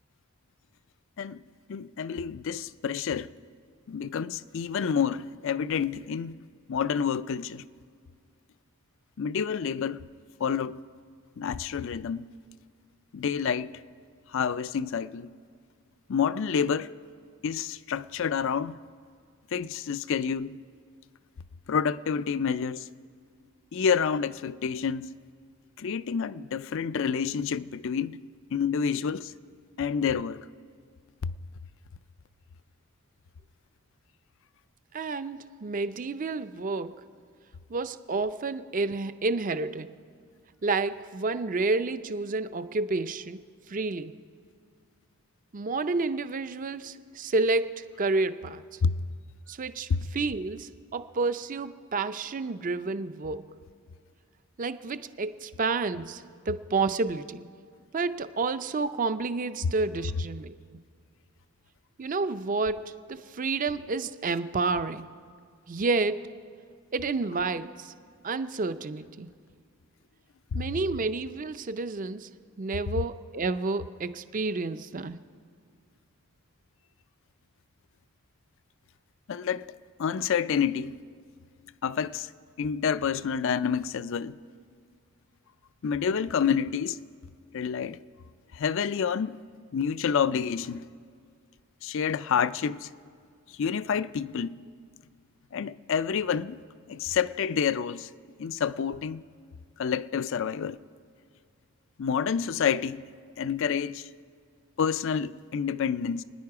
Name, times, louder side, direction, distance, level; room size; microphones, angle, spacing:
voice 1, 1.7-3.3 3.9-6.4 6.7-7.6 9.2-10.0 10.4-10.8 11.4-12.3 13.1-13.8 14.3-15.3 16.1-16.9 17.4-18.8 19.5-20.6 21.7-22.9 23.7-25.1 25.8-28.2 28.5-29.3 29.8-30.5 31.2-31.3 48.8-49.0 49.9-50.0 59.6-59.7 70.5-70.6 79.3-81.0 81.8-82.3 82.6-84.4 85.8-87.0 87.5-88.0 88.5-89.4 89.7-90.9 91.8-92.9 93.5-94.6 95.5-96.6 96.9-98.1 98.4-99.2 99.8-100.8 102.0-103.0 103.4-104.1 104.8-106.2, left 7 dB, 60° left, 0.4 m, -28 dB
voice 2, 34.9-37.0 37.7-39.9 40.6-43.4 43.7-44.1 45.5-48.8 49.5-53.5 54.6-57.5 57.9-60.8 62.0-65.1 65.7-66.2 66.9-67.9 68.2-69.3 70.5-72.3 72.6-75.2, right 3 dB, 35° right, 0.5 m, -30 dB
29.0 x 10.0 x 4.8 m
head